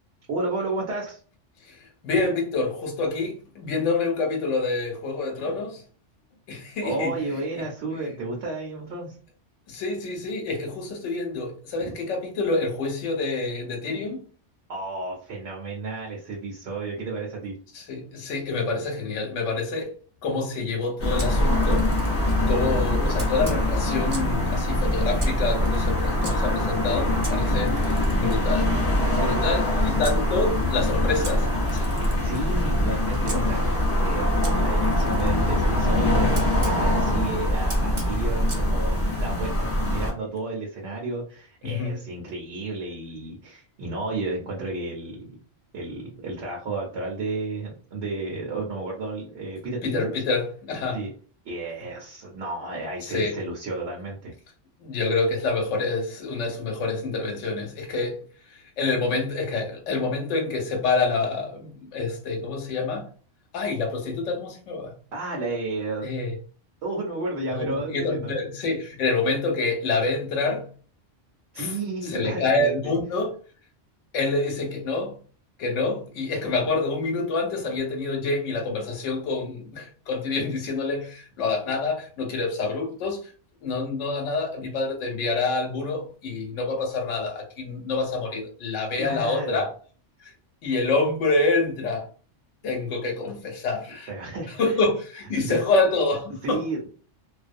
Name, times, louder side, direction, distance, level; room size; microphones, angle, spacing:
voice 1, 0.3-1.2 6.8-9.2 11.8-11.9 14.7-17.6 32.2-45.4 45.7-50.1 50.9-51.1 51.4-54.3 65.1-66.1 66.8-68.3 71.5-72.8 89.0-89.6 94.1-94.6 95.4-95.6 96.4-96.9, right 2 dB, 70° right, 0.9 m, -32 dB
voice 2, 1.6-5.8 6.5-7.2 9.7-14.2 17.7-19.9 20.2-21.9 22.2-28.7 29.1-31.5 31.7-31.9 33.2-33.5 36.8-37.1 41.6-41.9 49.8-51.0 53.0-53.3 54.8-63.1 63.5-64.9 66.0-66.4 67.5-70.7 71.6-71.7 72.0-73.3 74.1-75.2 75.6-83.3 83.6-89.7 90.2-90.3 90.6-92.1 92.6-94.1 94.6-96.6, left 3 dB, 85° left, 0.9 m, -27 dB
sound 1, 21.0-40.1, left 1 dB, 15° left, 0.5 m, -23 dB
Camera, 21.2-22.4 23.2-24.4 25.2-26.3 27.2-30.2 31.2-33.4 34.4-36.8 37.7-38.7, right 3 dB, 50° right, 0.3 m, -42 dB
2.5 x 2.0 x 2.4 m
omnidirectional pair, 1.2 m